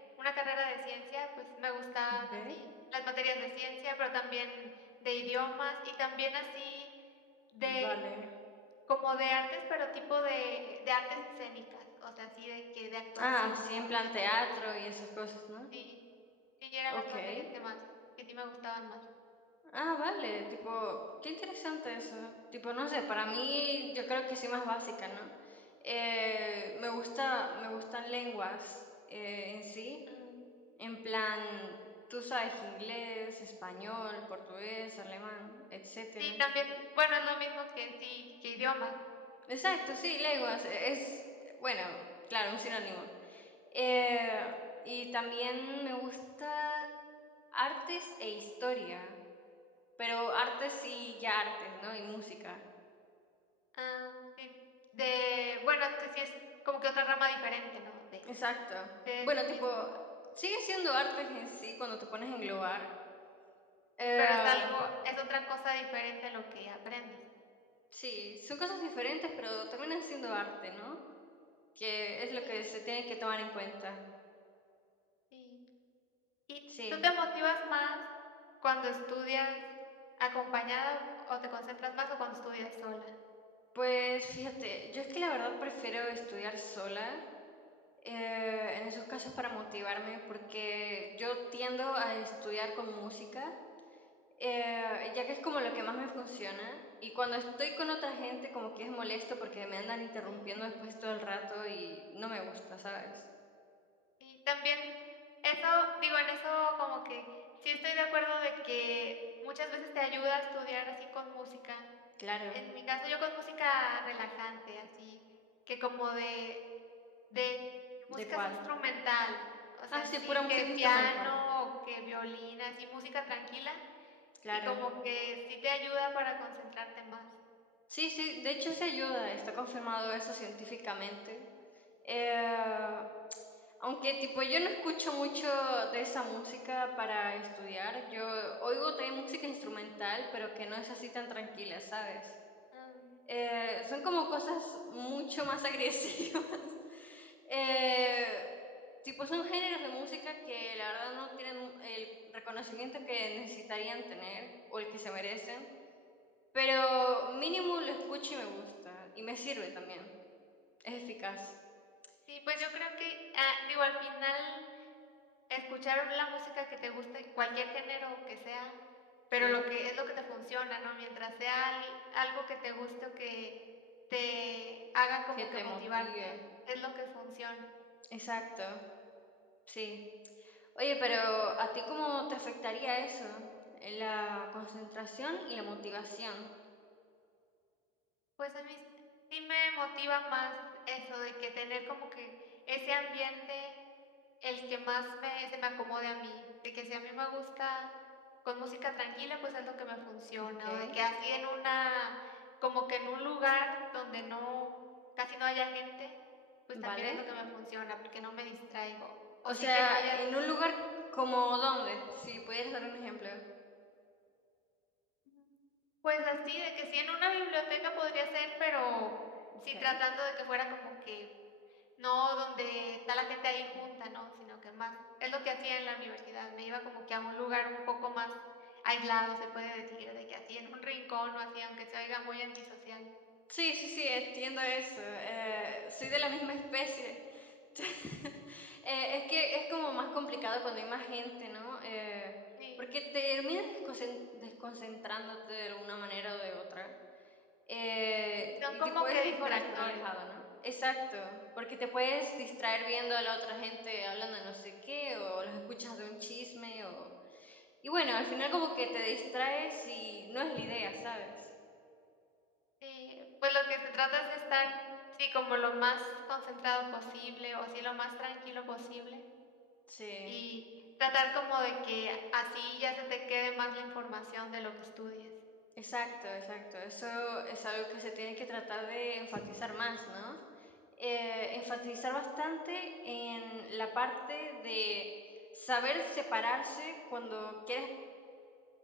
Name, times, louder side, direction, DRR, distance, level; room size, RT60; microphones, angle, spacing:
voice 1, 0.2-2.7 2.9-4.7 5.0-6.9 7.5-7.9 8.9-14.1 15.7-16.0 16.6-17.8 18.3-19.0 30.1-30.4 36.2-38.9 39.6-39.7 43.8-44.0 53.8-54.5 54.9-56.3 56.7-58.2 59.1-59.3 64.0-67.2 72.4-72.6 75.3-75.6 76.5-76.6 77.0-78.0 78.6-79.6 80.2-81.0 81.3-83.1 100.2-100.5 104.2-104.9 105.4-107.2 107.6-109.1 109.4-111.8 112.5-115.2 115.7-116.6 117.3-117.6 118.1-119.4 119.8-123.8 124.7-127.2 142.7-143.1 160.9-161.2 162.3-164.6 165.5-168.7 169.3-173.5 174.1-176.4 176.7-177.6 188.4-188.8 189.3-190.5 190.9-192.3 192.7-193.7 194.4-197.9 198.5-204.7 205.2-206.1 206.7-209.1 209.4-210.2 215.4-215.5 216.0-219.1 219.6-221.3 222.0-224.9 225.2-228.3 228.8-233.1 242.6-242.9 248.6-249.9 262.8-263.1 263.4-264.8 265.2-269.2 270.3-270.6 271.0-275.3 281.5-281.7, left 6 dB, 70° left, 7 dB, 1.7 m, -36 dB
voice 2, 7.7-8.3 13.1-15.7 16.9-17.5 19.7-28.8 29.1-30.0 30.8-31.7 32.1-36.4 39.5-41.2 41.6-44.5 44.8-46.9 47.5-49.2 50.0-52.6 58.2-58.9 59.2-59.9 60.4-62.9 64.0-64.7 67.9-71.0 71.8-74.0 76.7-77.0 83.7-87.2 88.0-93.6 94.4-103.2 112.2-112.6 118.1-118.6 119.9-121.3 124.4-124.8 127.9-131.4 132.0-133.0 133.8-142.3 143.3-148.5 149.0-152.1 152.4-155.7 156.5-160.1 160.8-161.5 169.4-169.6 175.5-176.4 178.1-178.8 179.7-180.0 180.4-183.5 183.8-186.5 200.6-200.9 206.7-207.2 209.5-210.8 211.1-213.4 219.7-220.0 233.5-242.4 242.8-246.9 247.7-261.5 269.9-270.3 275.8-280.7 281.0-285.0 285.5-287.9, left 1 dB, 10° left, 4 dB, 1.2 m, -38 dB
12.5 x 8.6 x 9.4 m, 2.5 s
cardioid pair, 150°, 19 cm